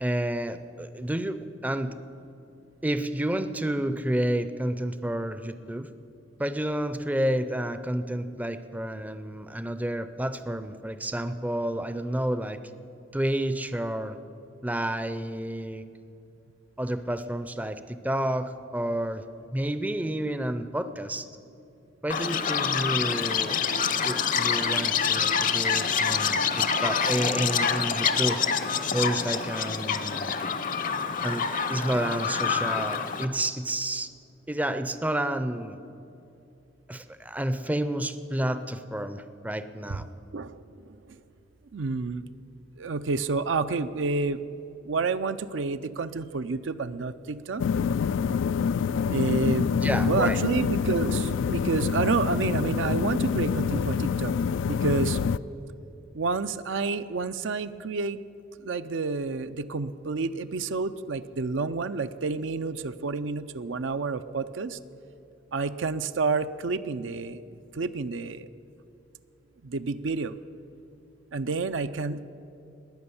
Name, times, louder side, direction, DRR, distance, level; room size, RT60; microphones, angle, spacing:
voice 1, 0.0-2.0 2.8-5.9 6.4-12.6 13.1-14.2 14.6-15.9 16.8-19.2 19.5-21.3 22.0-23.6 24.0-28.4 28.9-30.4 31.2-34.1 34.5-35.8 36.9-40.1 49.8-50.4, right 1 dB, 10° right, 11 dB, 0.5 m, -30 dB
Chirp tweet, 22.1-33.2, left 6 dB, 45° left, 0.7 m, -26 dB
voice 2, 40.3-41.2 41.7-42.2 42.8-44.4 44.9-47.6 49.0-54.3 54.7-55.2 56.1-58.2 58.6-64.8 65.5-67.4 67.7-68.5 69.6-70.4 71.3-72.2, right 4 dB, 75° right, 11 dB, 0.5 m, -29 dB
sound 1, 47.6-55.4, left 6 dB, 75° left, 0.3 m, -26 dB
21.0 x 8.9 x 7.0 m, 2.7 s
head